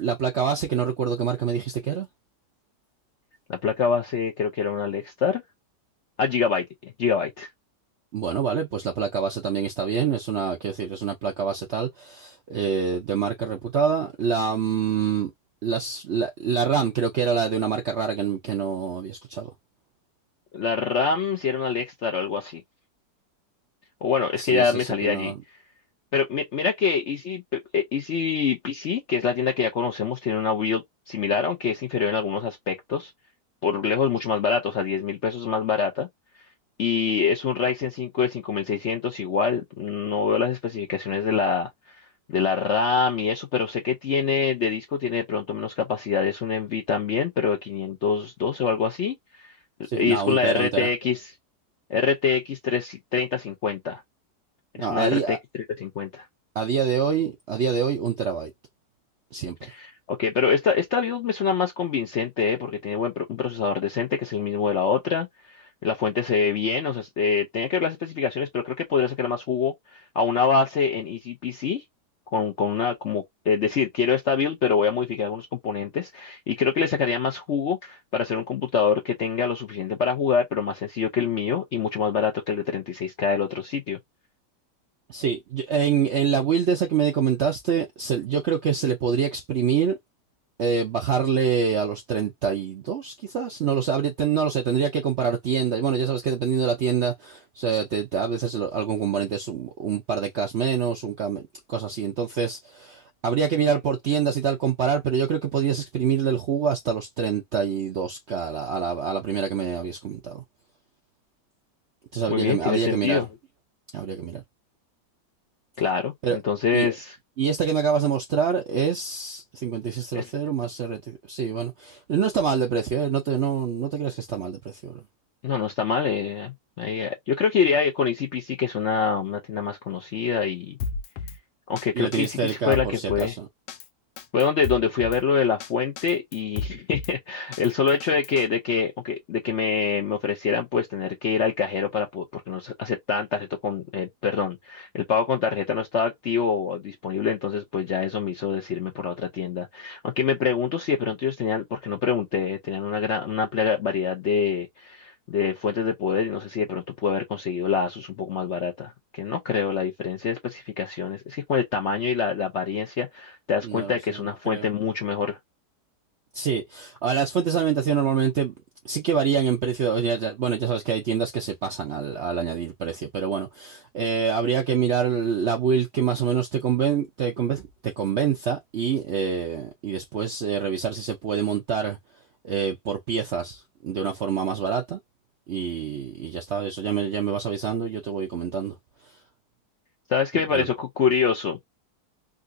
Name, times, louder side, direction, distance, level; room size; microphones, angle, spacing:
voice 1, 0.0-2.1 8.1-15.3 15.6-19.5 24.4-25.4 49.8-50.9 54.7-55.4 56.6-58.5 59.3-59.7 85.1-90.0 90.6-110.4 112.1-113.2 113.9-114.4 116.2-116.4 116.7-116.9 117.4-125.0 131.9-133.5 163.6-164.2 164.4-164.7 166.3-168.5 168.8-182.0 182.4-185.0 185.5-188.8 190.5-190.7, right 7 dB, 65° right, 0.7 m, -26 dB
voice 2, 3.5-5.4 6.2-7.5 20.5-22.6 24.0-25.3 26.1-33.1 33.6-36.1 36.8-41.7 42.3-49.1 49.4-49.5 50.0-51.2 51.9-54.0 54.8-55.4 55.8-56.2 59.6-71.8 72.3-84.0 112.3-113.3 115.8-116.1 116.4-117.1 120.1-120.3 125.4-130.8 131.7-133.3 134.3-165.4 190.1-191.7, left 6 dB, 65° left, 0.7 m, -25 dB
Drum kit, 130.8-131.4 131.8-131.9 132.1-133.3 133.7-133.9 134.2-135.2 135.6-135.7 136.0-137.1 137.5-138.5, left 5 dB, 90° left, 1.3 m, -33 dB
3.9 x 2.4 x 2.5 m
omnidirectional pair, 1.8 m